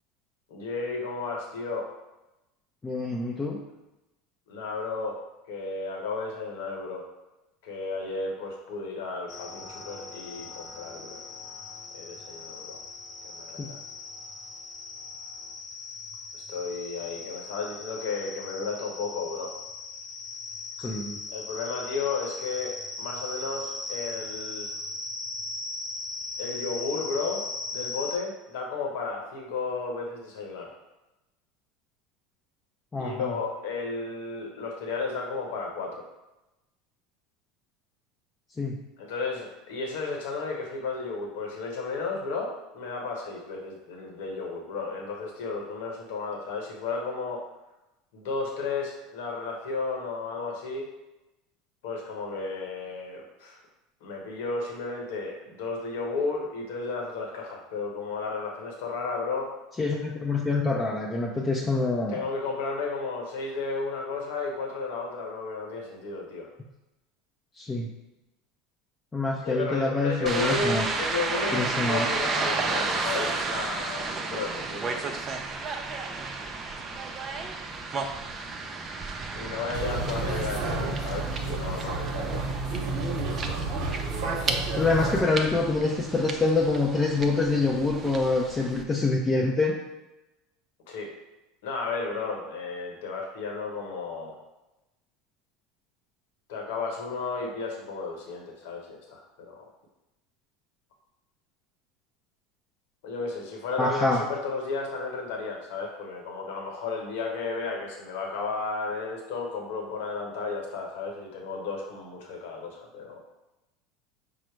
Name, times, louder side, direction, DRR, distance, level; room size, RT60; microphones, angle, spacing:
voice 1, 0.5-1.9 4.5-5.2 5.5-7.1 7.6-11.2 11.9-12.8 13.2-13.8 16.3-19.5 20.8-20.9 21.3-24.7 26.4-27.4 27.7-30.7 33.0-36.0 39.0-47.4 48.1-50.9 51.8-53.6 54.0-59.5 62.1-66.5 69.4-75.0 79.3-82.4 90.9-91.1 91.6-94.4 96.5-99.7 103.0-113.2, left 4 dB, 75° left, 1 dB, 1.0 m, -33 dB
voice 2, 2.8-3.6 13.6-13.7 20.8-21.2 32.9-33.3 38.6-38.8 59.8-62.3 67.6-67.9 69.1-70.9 71.5-72.1 84.8-89.7 103.8-104.2, left 3 dB, 20° left, -3 dB, 0.6 m, -26 dB
sound 1, 9.3-28.2, left 3 dB, 50° left, 0.9 m, -39 dB
sound 2, 70.3-88.8, right 3 dB, 30° right, 0.5 m, -33 dB
sound 3, 79.7-85.2, right 3 dB, 55° right, 0.9 m, -30 dB
5.0 x 2.1 x 4.6 m, 0.98 s
supercardioid pair, 110°, 0 cm